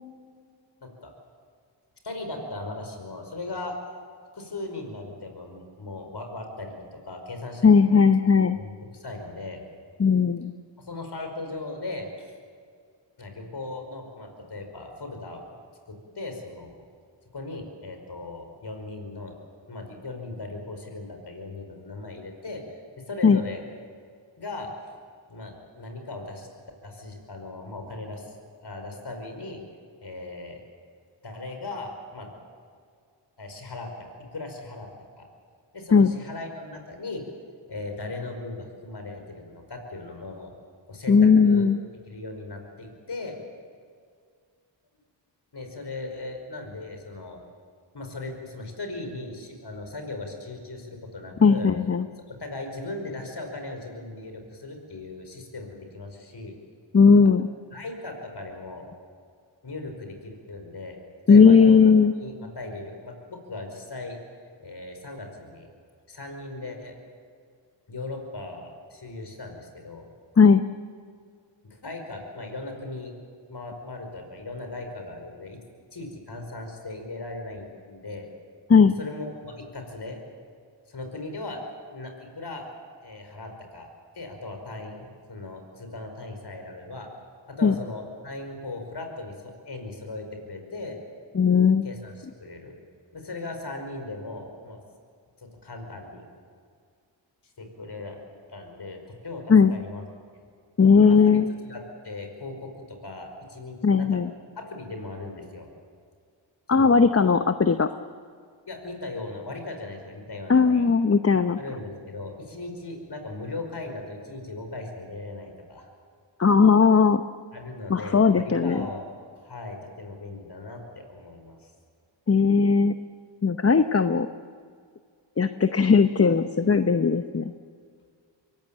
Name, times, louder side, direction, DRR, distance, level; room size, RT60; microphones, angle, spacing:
voice 1, 0.8-1.1 2.0-3.8 4.3-8.0 8.6-9.6 10.8-12.3 13.2-15.5 15.9-16.7 17.3-19.4 19.7-22.6 23.0-23.6 24.4-24.7 25.3-26.5 26.8-28.3 28.6-29.6 30.0-30.6 31.2-32.3 33.4-34.1 34.3-34.9 35.2-35.3 35.7-37.2 37.7-40.5 40.9-41.6 42.1-43.4 45.5-47.4 47.9-51.7 52.3-56.5 57.7-58.9 59.6-61.0 61.3-61.9 62.2-64.2 64.6-65.7 66.1-67.0 67.9-70.0 71.6-73.1 73.5-75.6 75.9-78.3 79.0-80.2 80.9-81.6 81.9-82.7 83.0-83.9 84.2-87.1 87.5-91.0 91.8-92.8 93.1-94.8 95.4-96.2 97.6-98.2 98.5-100.0 101.1-101.4 101.7-104.2 104.6-105.7 106.7-107.1 108.7-110.9 111.6-115.9 117.5-119.0 119.4-121.6, left 2 dB, 60° left, 4 dB, 5.2 m, -38 dB
voice 2, 7.6-8.6 10.0-10.5 23.2-23.4 35.9-36.1 41.1-41.8 51.4-52.1 56.9-57.5 61.3-62.1 70.4-70.6 78.7-78.9 87.6-87.7 91.3-91.8 99.5-99.7 100.8-101.5 103.8-104.3 106.7-107.9 110.5-111.6 116.4-117.2 117.9-118.9 122.3-122.9 123.4-124.3 125.4-127.5, left 5 dB, 30° left, 10 dB, 0.8 m, -18 dB
23.5 x 18.0 x 9.0 m, 2.1 s
cardioid pair, 50°, 46 cm